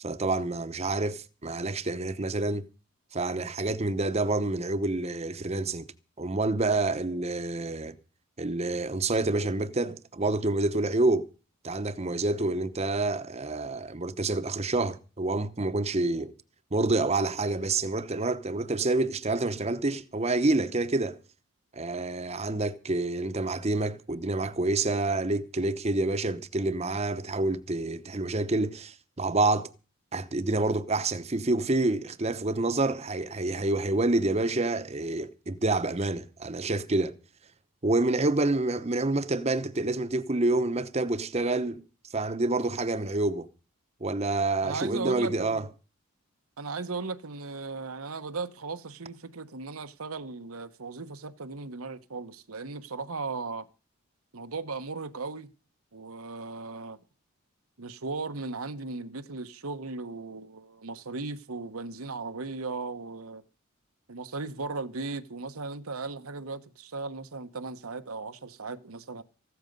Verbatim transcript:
فطبعا ما مش عارف، ما عليكش تأمينات مثلا. فيعني حاجات من ده ده برضه من عيوب ال- الفريلانسنج. امال بقى ال الانسايت يا باشا المكتب برضه له مميزات وله عيوب. انت عندك مميزاته ان انت آه، مرتب ثابت اخر الشهر. هو ممكن ما يكونش مرضي او اعلى حاجه، بس مرتب مرتب مرتب ثابت، اشتغلت ما اشتغلتش هو هيجي لك كده كده. آه، عندك آه، انت مع تيمك والدنيا معاك كويسه، ليك ليك هيد يا باشا بتتكلم معاه، بتحاول ت- تحل مشاكل مع بعض. هت- الدنيا برضو احسن في في في اختلاف وجهات نظر، هي هي هي هيولد يا باشا آه، ابداع بامانه، انا شايف كده. ومن عيوب بقى من عيوب المكتب بقى انت بت- لازم تيجي كل يوم المكتب وتشتغل، فيعني دي برضو حاجه من عيوبه. ولا انا شو عايز اقول قدامك دي؟ لك اه. انا عايز اقول لك ان يعني انا بدات خلاص اشيل فكره ان انا اشتغل في وظيفه ثابته دي من دماغي خالص، لان بصراحه الموضوع بقى مرهق قوي، ومشوار من عندي من البيت للشغل، ومصاريف وبنزين عربيه و- ومصاريف بره البيت. ومثلا انت اقل حاجه دلوقتي بتشتغل مثلا ثماني ساعات او عشر ساعات مثلا،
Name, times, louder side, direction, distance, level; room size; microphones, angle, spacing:
voice 1, 0.0-2.6 3.1-5.9 6.2-8.0 8.4-11.3 11.6-16.3 16.7-21.2 21.7-29.7 30.1-37.2 37.8-41.8 42.1-43.5 44.0-45.7, right 2 dB, 30° right, 0.9 m, -28 dB
voice 2, 44.6-45.6 46.6-53.7 54.3-55.5 55.9-57.0 57.8-63.4 64.1-69.2, right 3 dB, 85° right, 1.1 m, -37 dB
15.0 x 13.0 x 5.3 m
head